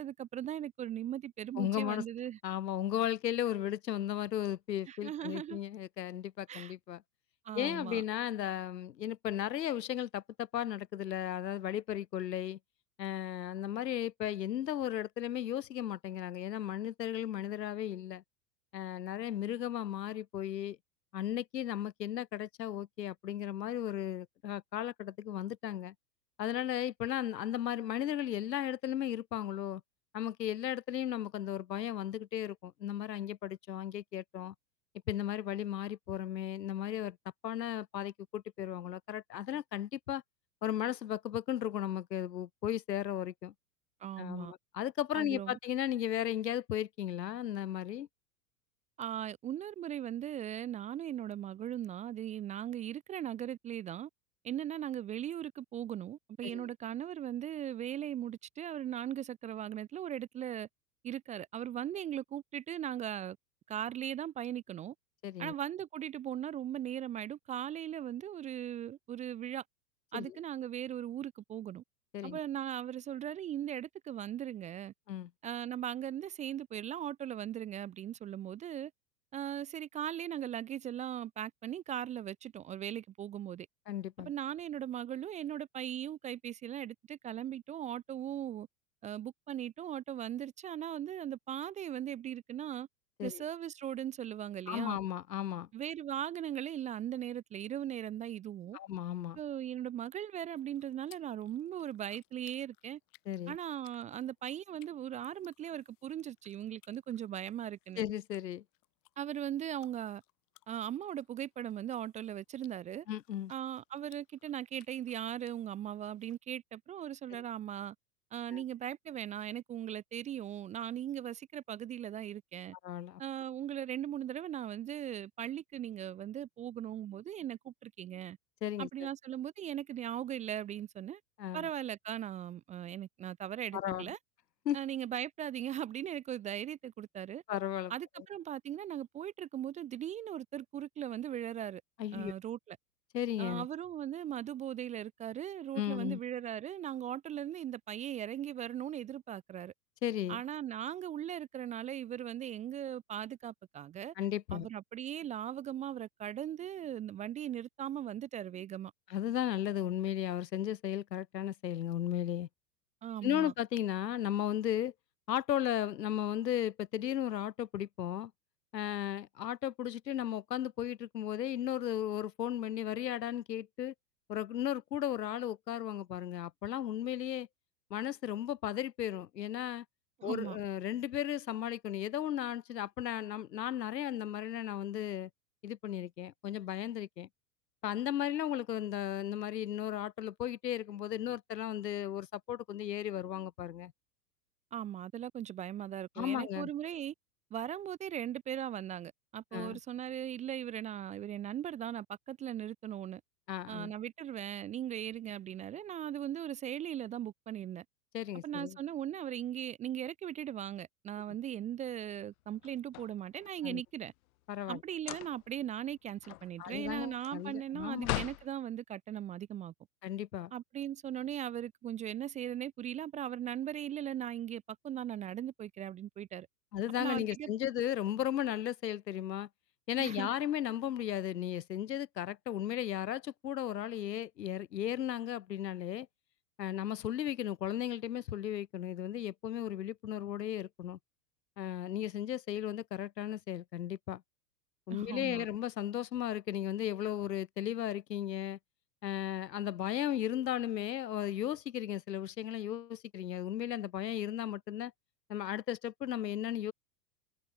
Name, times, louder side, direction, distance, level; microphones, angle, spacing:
voice 1, 0.0-2.4 4.9-5.6 6.5-6.7 7.4-8.0 44.0-44.5 45.1-45.6 49.0-54.1 54.4-60.7 61.0-63.4 63.7-64.9 65.4-69.6 70.1-71.8 72.2-74.9 75.4-78.9 79.3-83.7 84.3-88.7 89.0-92.9 93.2-95.0 95.7-98.8 99.4-103.0 103.5-108.0 109.2-110.2 110.7-113.1 113.5-117.9 118.3-122.8 123.2-128.4 128.8-131.2 131.5-134.2 134.7-137.4 137.9-141.8 142.1-142.8 143.4-149.7 150.3-154.1 154.5-158.9 163.0-163.5 180.2-180.6 194.7-197.1 197.5-203.2 203.7-207.8 208.4-214.1 214.7-219.7 220.5-226.5 227.0-227.5 230.0-230.3 244.9-245.5, right 11 dB, 15° right, 0.4 m, -39 dB
voice 2, 1.6-2.0 2.4-7.0 7.5-12.6 13.0-18.2 18.7-20.8 21.1-25.9 26.4-29.8 30.1-34.5 35.1-37.2 37.4-40.2 40.6-43.5 44.2-48.1 56.4-56.7 65.2-65.5 70.1-70.3 72.1-72.4 75.1-75.3 83.9-84.3 93.2-93.4 94.7-95.7 98.7-99.4 103.3-103.6 108.0-108.6 113.1-113.5 118.5-118.6 122.8-123.2 128.6-128.9 131.4-131.7 133.7-134.0 134.7-134.8 137.5-137.9 142.0-142.3 143.1-143.7 145.7-146.2 150.0-150.4 154.2-154.7 159.1-162.5 163.2-164.9 165.3-168.3 168.7-173.9 174.3-177.5 177.9-179.8 180.2-185.3 185.6-187.3 187.8-193.9 196.2-196.7 199.5-199.8 203.5-203.9 208.1-208.8 213.6-213.8 214.5-214.8 216.6-218.2 220.0-220.5 226.7-229.5 229.9-236.1 236.6-241.0 241.6-244.2 244.9-248.6 249.0-254.9 255.3-256.7, left 11 dB, 90° left, 1.0 m, -35 dB
sound 1, 100.2-116.4, left 20 dB, 45° left, 6.9 m, -67 dB
sound 2, 212.5-213.7 214.9-215.6 216.0-218.5, left 20 dB, 65° left, 0.5 m, -40 dB
hypercardioid pair, 110°, 48 cm